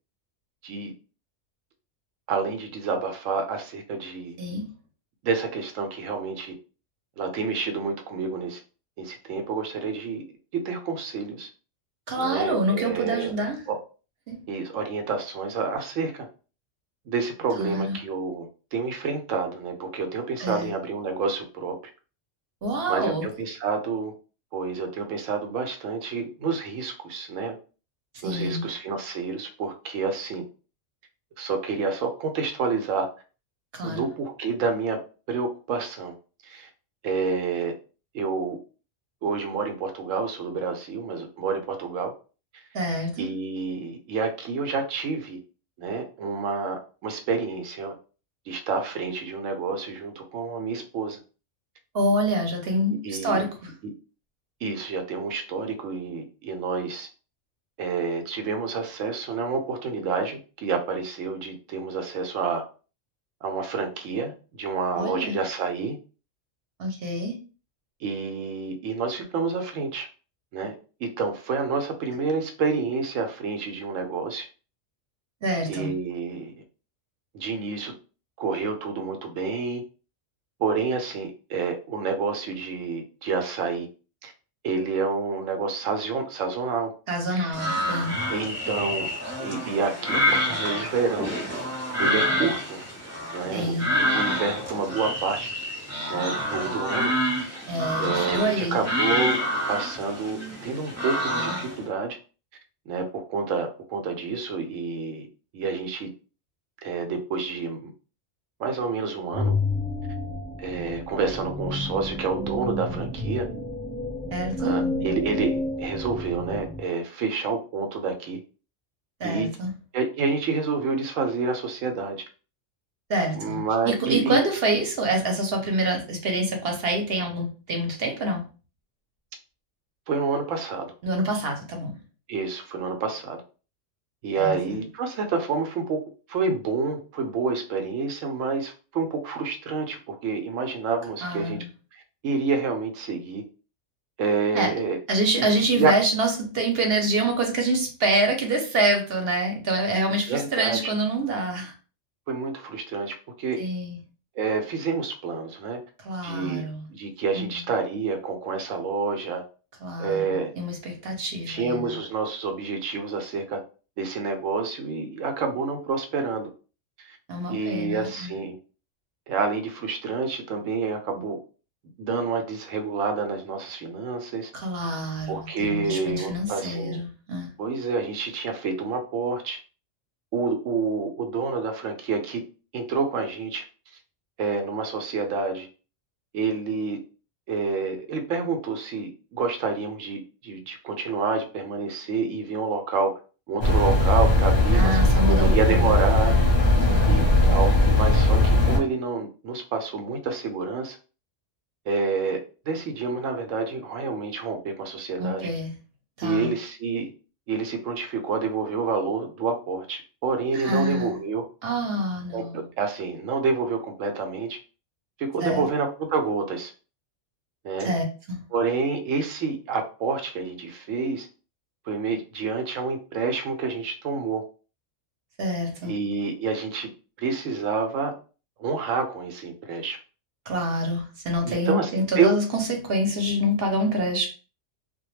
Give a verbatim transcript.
De além de desabafar acerca de Sim. dessa questão que realmente ela tem mexido muito comigo nesse nesse tempo, eu gostaria de de ter conselhos, né, Claro, no que eu puder eh, ajudar. o Sim. isso, orientações a acerca desse problema Claro. que eu tenho enfrentado, né, porque eu tenho pensado em É. abrir um negócio próprio, mas eu tenho Uau! pensado pois, eu tenho pensado bastante nos riscos, né, nos Sim. riscos financeiros, porque, assim, eu só queria só contextualizar do Claro. porquê da minha preocupação. Eh, eu hoje moro em Portugal, eu sou do Brasil, mas eu moro em Portugal, Certo. e e aqui eu já tive, né, uma uma experiência de estar à frente de um negócio junto com a minha esposa. Olha, já tem um E histórico. e isso, já tem um histórico e e nós, eh, tivemos acesso, né, a uma oportunidade que apareceu de termos acesso a a uma franquia de uma loja de Olha. açaí Ok. e e nós ficamos à frente, né. Então foi a nossa primeira experiência à frente de um negócio Certo. e, de início, correu tudo muito bem, porém, assim, eh, o negócio de de açaí, ele é um negócio sazio sazonal. Sazonal, sim. Então e e aqui em Portugal o verão, ele é curto, né, Sim. o o inverno toma boa parte, né, do do ano, É, frio eh, e aí. acabou passando tendo um pouco de dificuldade, né, por conta por conta disso e e a gente, eh, depois de mais ou menos um ano, eh, conversando com o sócio que é o dono da franquia, hã, Certo. ele ele resolveu, né, eh, fechar o ponto daqui e Certo. e a gente resolveu desfazer a sociedade. Certo. E Mas quan e e e quando foi isso? Essa essa sua primeira experiência com açaí tem algum tem muito tempo ou não? Foi no ano passado. No ano passado, tá bom. Isso, foi no ano passado. E aí, Certo. de uma certa forma, foi um pouco foi bom, foi boa a experiência, mas foi um pouco frustrante, porque imaginávamos que a gente Ah. iria realmente seguir, É, eh, a gente a e gente e a investe nosso tempo e energia em uma coisa que a gente espera que dê certo, né, então é é realmente frustrante Verdade. quando não dá. Foi muito frustrante, porque, Sim. eh, fizemos planos, né, de Claro. de que a gente Hum. estaria com com essa loja, Claro, eh, tem uma expectativa aí, tínhamos né. os nossos objetivos acerca desse negócio e acabou não prosperando. É uma E, pena. assim, além de frustrante, também acabou dando uma desregulada nas nossas finanças, Claro, tem um porque, investimento assim financeiro. É. pois é, a gente tinha feito um aporte, o o o dono da franquia que entrou com a gente, eh, numa sociedade, ele, eh, ele perguntou se gostaríamos de de de continuar, de permanecer e ver um local um outro local pra abrir, mas Ah, só mudou um ia pouco. demorar e tal, mas só que como ele não nos passou muita segurança, eh, decidimos, na verdade, realmente romper com a sociedade, Romper, e ele tá. se ele se prontificou a devolver o valor do aporte, porém ele não Ah. devolveu Ah, comple não. assim, não devolveu completamente, ficou Certo. devolvendo a conta-gotas, né. Certo. Porém, esse aporte que a gente fez foi mediante a um empréstimo que a gente tomou. Certo. E e a gente precisava honrar com esse empréstimo. Claro, senão Então, tem assim, tem todas eu as consequências de não pagar um empréstimo.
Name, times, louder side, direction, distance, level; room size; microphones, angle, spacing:
voice 1, 2.3-4.4 5.2-6.5 7.2-8.6 9.0-10.2 10.5-11.5 12.2-13.8 14.5-16.3 17.1-21.8 22.9-24.1 24.5-27.6 28.2-30.4 31.4-33.1 33.8-35.0 35.3-36.1 36.4-36.7 37.0-37.7 38.1-38.6 39.2-42.1 42.5-42.6 43.2-45.4 45.8-47.9 48.5-51.2 53.0-53.5 53.8-53.9 54.6-57.1 57.8-62.6 63.4-66.0 68.0-70.1 70.5-70.7 71.0-74.5 75.7-76.5 77.3-77.9 78.4-79.8 80.6-83.9 84.2-84.3 84.6-86.9 87.3-87.6 88.3-89.1 89.4-91.3 92.0-92.8 93.3-95.5 96.1-97.6 98.0-99.4 99.7-102.2 102.9-105.3 105.5-106.1 106.8-107.9 108.6-109.5 110.6-113.5 114.6-118.4 119.2-119.5 119.9-122.3 123.3-124.4 130.1-130.9 132.3-133.4 134.2-136.0 136.3-141.6 141.9-143.4 144.2-145.0 145.4-145.5 145.7-145.9 150.1-150.9 152.3-153.6 154.4-155.8 156.2-156.6 156.9-159.4 160.0-160.5 161.5-163.6 164.0-166.5 167.0-167.2 167.5-168.6 169.3-171.4 172.0-174.5 175.3-177.0 177.6-179.6 180.3-182.4 182.7-183.6 184.4-185.7 186.3-187.0 187.5-193.1 193.5-196.4 197.1-201.0 201.9-202.4 202.7-205.5 206.2-207.1 207.5-211.4 212.3-214.6 215.2-216.7 217.6-217.9 218.5-221.3 221.9-224.4 225.8-226.9 227.2-228.1 228.6-230.0 231.4-232.4, right 4 dB, 85° right, 1.0 m, -28 dB
voice 2, 12.1-13.6 14.3-14.4 17.6-18.0 20.4-20.7 22.6-23.2 28.2-28.6 33.7-34.0 42.7-43.3 51.9-53.7 65.0-65.4 66.8-67.4 75.4-75.9 87.1-88.2 93.5-93.9 97.7-98.8 114.3-114.8 119.2-119.7 123.1-128.4 131.0-131.9 134.4-134.5 141.2-141.7 144.5-144.7 145.1-151.7 153.6-154.0 156.0-156.9 157.3-157.6 159.8-162.0 167.3-168.4 174.5-177.5 194.7-196.0 196.8-197.3 205.2-205.7 206.2-206.5 210.5-211.2 211.6-212.7 215.4-215.7 217.8-218.4 225.4-225.9 230.5-234.3, right 1 dB, 55° right, 0.8 m, -26 dB
sound 1, 87.5-101.8, equal, 20° right, 0.5 m, -28 dB
sound 2, 109.3-116.8, left 2 dB, 5° left, 1.0 m, -30 dB
sound 3, 193.6-198.8, left 1 dB, 40° left, 0.7 m, -19 dB
2.2 x 2.1 x 3.0 m
omnidirectional pair, 1.3 m